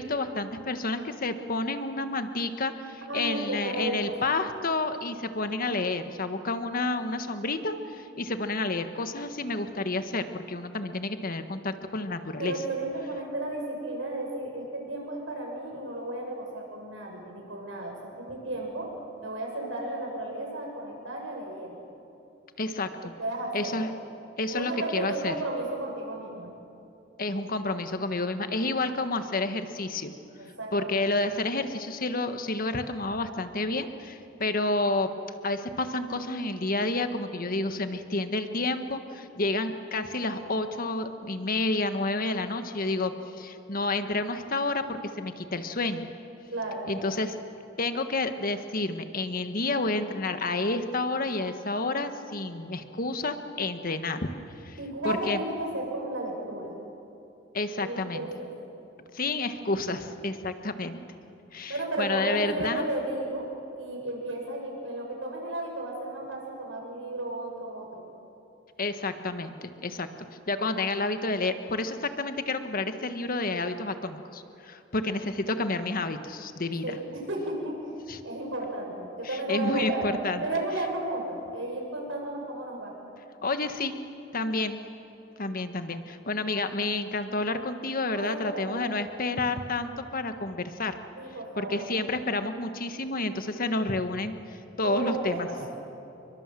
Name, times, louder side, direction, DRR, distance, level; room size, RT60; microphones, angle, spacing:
voice 1, 0.0-12.5 22.6-23.1 23.5-23.9 24.4-25.3 27.2-30.1 30.7-35.1 35.4-46.1 46.9-47.4 47.8-54.3 54.6-54.8 55.0-55.4 57.5-58.2 59.1-61.0 61.5-62.8 68.8-70.1 70.5-76.9 78.1-78.2 79.2-80.4 83.4-84.0 84.3-84.8 85.4-91.0 91.6-95.5, left 2 dB, 50° left, 8 dB, 1.5 m, -30 dB
voice 2, 3.1-4.2 12.4-18.9 19.2-21.8 23.2-23.8 24.5-26.5 30.4-30.9 46.5-46.9 54.8-56.7 57.8-58.5 61.7-63.5 63.8-68.0 76.8-77.9 78.2-80.1 80.4-83.0 88.1-89.1 91.2-91.9 94.8-95.8, right 2 dB, 80° right, 0 dB, 6.9 m, -33 dB
28.0 x 23.0 x 7.7 m, 2.8 s
head